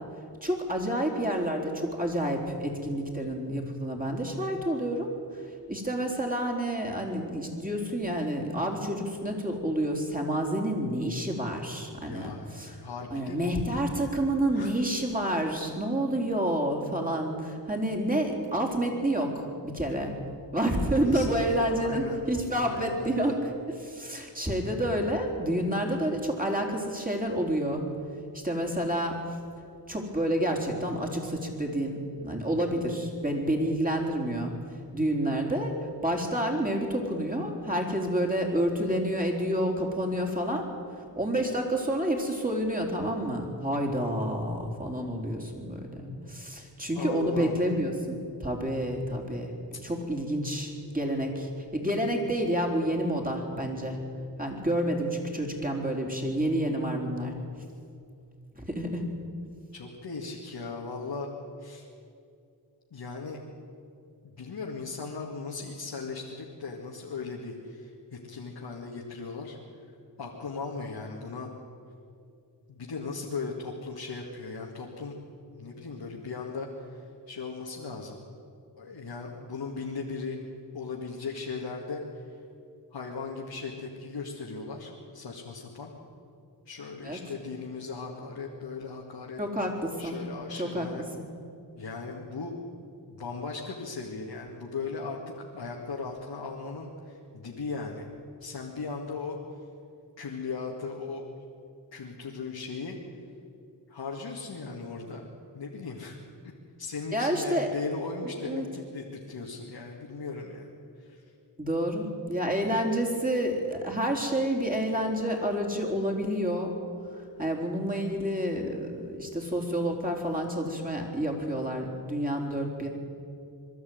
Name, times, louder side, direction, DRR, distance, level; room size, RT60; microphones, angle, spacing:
voice 1, 0.4-5.4 5.7-12.8 13.1-20.2 20.5-27.8 28.3-29.2 29.9-34.5 34.9-40.6 41.2-49.5 49.8-54.0 54.4-57.3 58.6-59.0 87.0-87.2 89.4-90.2 90.5-90.9 107.1-107.7 108.4-108.7 111.6-116.7 117.1-122.9, right 1 dB, 20° right, 1 dB, 4.1 m, -29 dB
voice 2, 12.0-12.5 12.7-13.6 14.5-14.7 21.0-22.2 22.6-23.4 46.9-47.8 59.7-61.3 61.6-61.9 62.9-63.4 64.2-69.6 70.2-71.5 72.7-75.2 75.6-78.3 78.8-80.4 80.7-82.2 82.9-85.9 86.7-89.4 90.0-91.0 91.8-92.5 93.1-98.1 98.4-99.4 100.2-101.2 101.9-103.0 103.9-106.2 106.4-106.5 106.8-110.7 111.0-111.2, left 4 dB, 85° left, -2 dB, 2.3 m, -37 dB
22.5 x 13.0 x 9.5 m, 2.5 s
wide cardioid pair, 65°, 41 cm